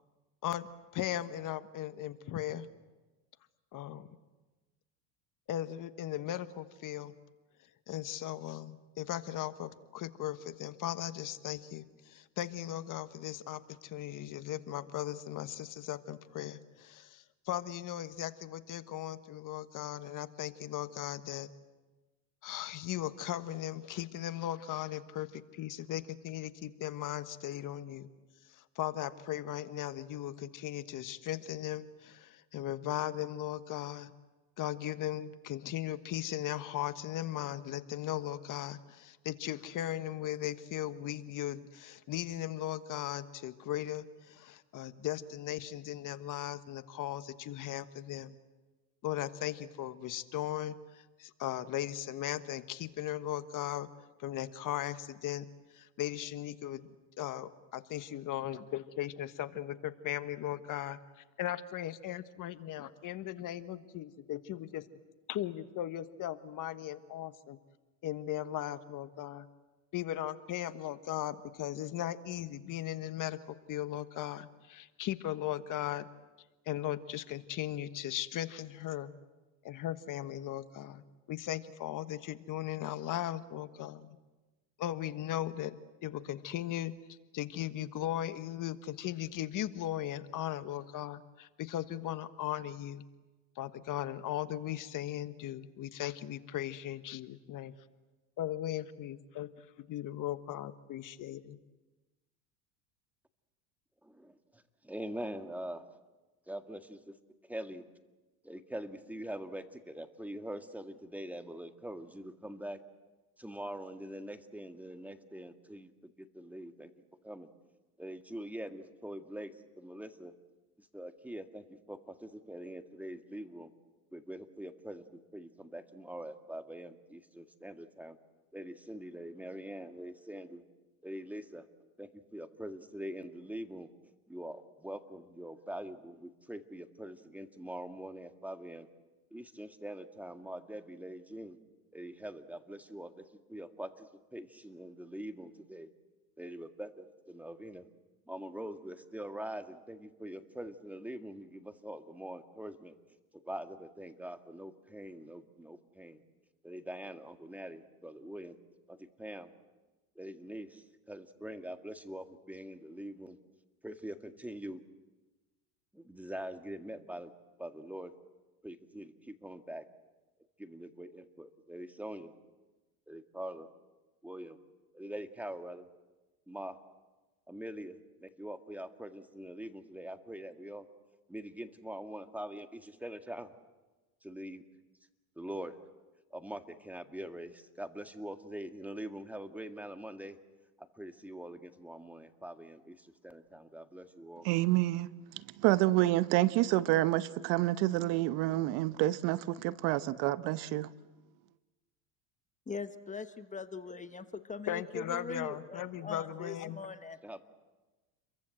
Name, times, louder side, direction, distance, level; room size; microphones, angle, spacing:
voice 1, 0.9-2.7 3.7-4.1 5.5-7.1 7.9-21.5 22.4-28.1 28.5-34.1 34.6-48.4 49.0-53.9 54.2-55.5 55.7-61.0 61.4-64.8 65.3-67.6 68.0-69.5 69.9-76.1 76.6-79.1 79.6-81.0 81.3-84.2 84.8-93.0 93.6-97.7 98.4-99.5 99.9-101.6 204.7-206.8, left 12 dB, 45° left, 1.4 m, -37 dB
voice 2, 104.0-105.8 106.5-107.1 107.4-107.8 108.4-112.8 113.4-116.9 117.2-117.5 118.0-120.3 120.8-123.7 124.1-125.0 125.3-128.2 128.5-130.6 131.0-131.7 132.0-133.9 134.3-138.9 139.3-141.6 141.9-145.9 146.4-147.9 148.3-153.0 153.3-156.2 156.6-158.6 158.9-159.5 160.2-163.4 163.8-164.8 165.9-167.3 167.6-168.1 168.6-169.9 170.6-172.3 173.1-173.7 174.2-174.6 174.9-175.9 176.5-176.8 177.5-180.9 181.3-183.5 184.2-184.6 185.4-185.8 186.3-190.4 190.8-194.5 207.2-207.4, right 1 dB, 5° right, 1.8 m, -44 dB
voice 3, 194.4-195.1 195.6-200.9, right 16 dB, 65° right, 1.0 m, -28 dB
voice 4, 202.7-207.2, left 5 dB, 15° left, 1.2 m, -41 dB
30.0 x 23.0 x 7.8 m
supercardioid pair, 100°, 44 cm